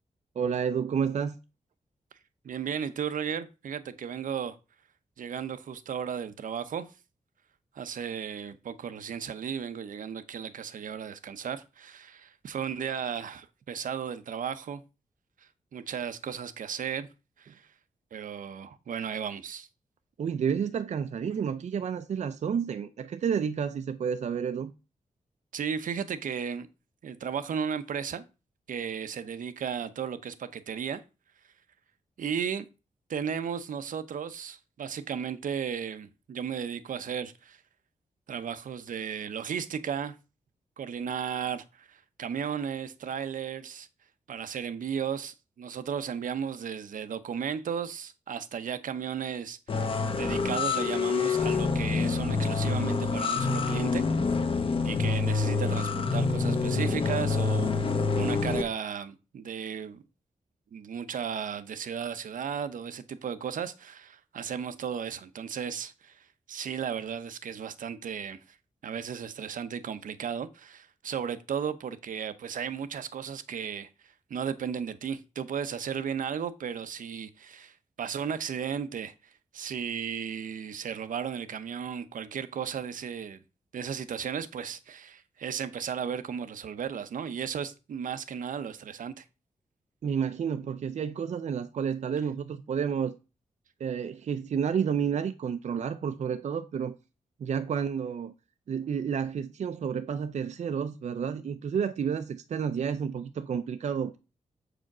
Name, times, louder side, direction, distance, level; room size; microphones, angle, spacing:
voice 1, 0.4-1.4 20.2-24.7 90.0-93.1 93.8-96.9 97.4-98.3 98.7-104.2, right 7 dB, 60° right, 0.5 m, -30 dB
voice 2, 2.4-4.6 5.2-6.9 7.7-14.8 15.7-17.1 17.4-17.7 18.1-19.7 25.5-26.7 27.0-28.2 28.7-31.0 32.2-32.7 33.1-37.6 38.3-40.2 40.8-43.9 44.3-54.0 54.8-60.0 60.7-68.6 68.8-79.1 79.5-83.4 83.7-89.2, right 7 dB, 85° right, 0.8 m, -35 dB
sound 1, 49.7-58.6, left 4 dB, 40° left, 1.0 m, -27 dB
7.7 x 5.0 x 6.0 m
wide cardioid pair, 180°, 13 cm